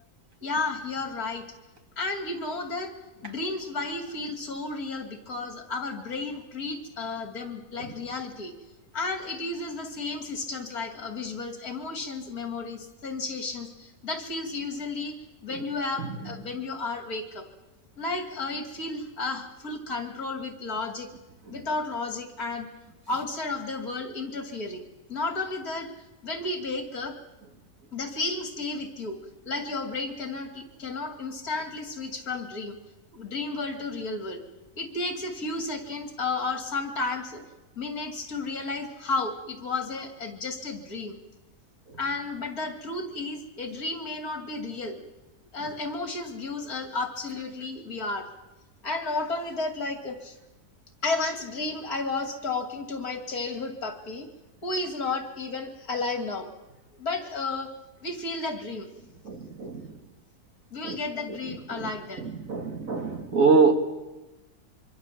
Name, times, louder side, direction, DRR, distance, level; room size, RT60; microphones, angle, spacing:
voice 1, 0.4-1.4 2.0-2.9 3.2-8.5 8.9-15.2 15.4-17.5 18.0-21.1 21.5-22.7 23.1-24.8 25.1-25.9 26.2-27.2 27.9-29.2 29.4-32.8 33.1-34.4 34.8-37.4 37.8-41.1 42.0-45.0 45.5-48.3 48.8-50.4 51.0-54.3 54.6-56.5 57.0-57.7 58.0-58.9 60.7-62.2, left 3 dB, 60° left, 6 dB, 3.1 m, -32 dB
voice 2, 59.3-59.9 60.8-61.0 61.3-61.9 62.2-63.7, right 4 dB, 50° right, 5 dB, 2.5 m, -25 dB
25.0 x 24.5 x 7.5 m, 1.1 s
omnidirectional pair, 1.8 m